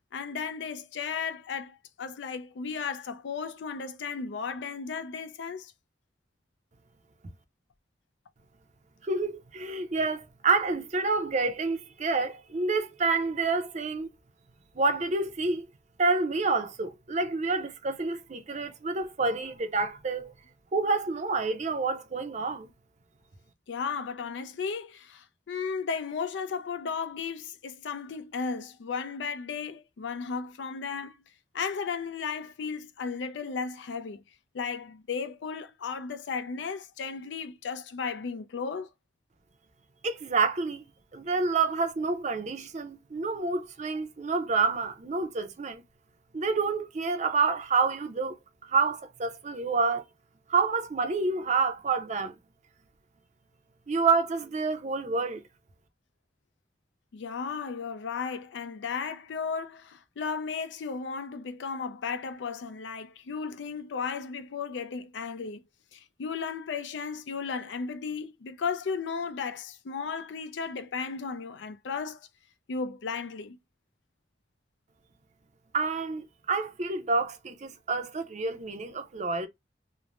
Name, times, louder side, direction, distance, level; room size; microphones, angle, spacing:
voice 1, 0.1-5.7 23.7-31.2 31.5-34.2 34.5-38.9 57.1-65.6 65.9-72.3 72.7-73.6, left 5 dB, 80° left, 0.4 m, -35 dB
voice 2, 9.0-14.1 14.7-15.7 16.0-20.3 20.7-22.7 40.0-40.8 41.1-45.8 46.3-48.4 48.6-50.0 50.5-52.3 53.9-55.4 75.7-79.5, right 4 dB, 40° right, 0.5 m, -28 dB
3.1 x 2.1 x 2.4 m
head